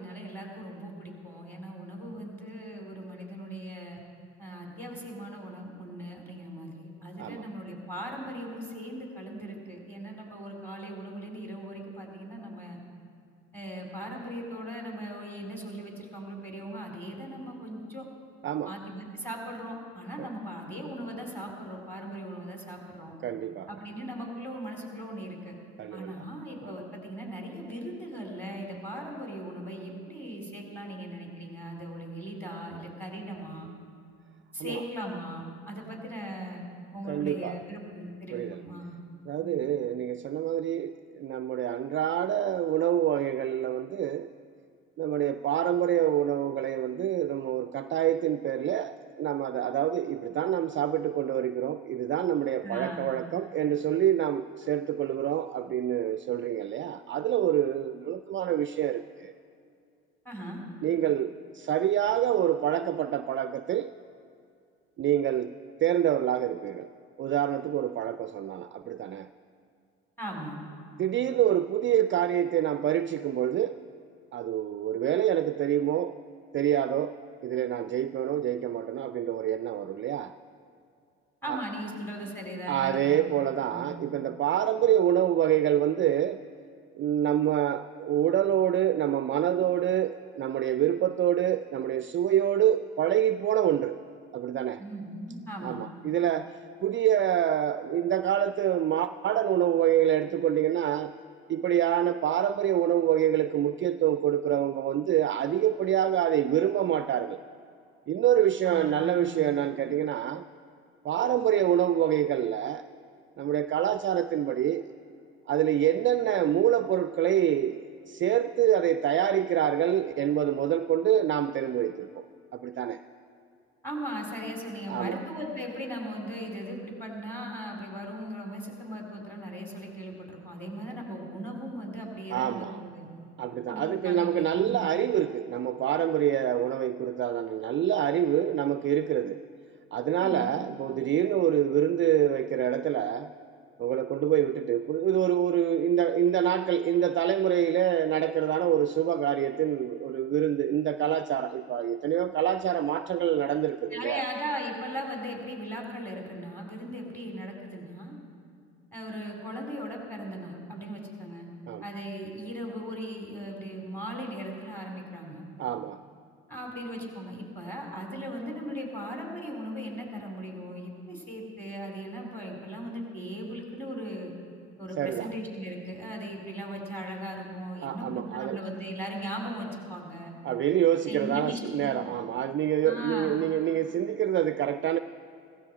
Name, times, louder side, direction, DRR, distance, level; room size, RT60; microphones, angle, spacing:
voice 1, 0.0-4.0 4.4-12.8 13.5-18.1 18.6-23.1 23.7-25.6 25.9-33.7 34.5-36.6 36.9-39.0 39.4-39.6 52.6-53.1 60.2-60.6 70.2-70.6 81.4-83.2 83.7-84.0 94.8-95.9 108.6-109.3 123.8-133.1 133.7-134.8 140.2-140.6 153.9-158.1 158.9-161.5 161.8-165.5 166.5-174.3 174.8-180.3 181.1-182.1 182.8-183.4, equal, 5° left, 0 dB, 4.5 m, -38 dB
voice 2, 23.2-23.7 25.8-26.2 26.6-26.8 34.6-34.8 37.1-37.6 38.3-38.6 39.3-44.3 45.0-59.3 60.8-63.9 65.0-65.5 65.8-66.9 67.2-69.3 71.0-73.8 74.3-76.2 76.5-77.2 77.4-80.3 81.5-81.6 82.7-86.4 87.0-94.0 94.3-94.8 95.6-96.5 96.8-101.1 101.5-107.4 108.1-110.4 111.0-112.8 113.4-114.8 115.5-122.2 122.5-123.0 124.9-125.2 132.3-132.8 133.4-139.4 139.9-143.3 143.8-154.2 161.7-161.8 165.6-166.0 175.0-175.3 177.8-178.6 180.4-185.0, right 11 dB, 40° right, 12 dB, 0.4 m, -26 dB
16.0 x 15.5 x 4.9 m, 2.3 s
hypercardioid pair, 60°, 32 cm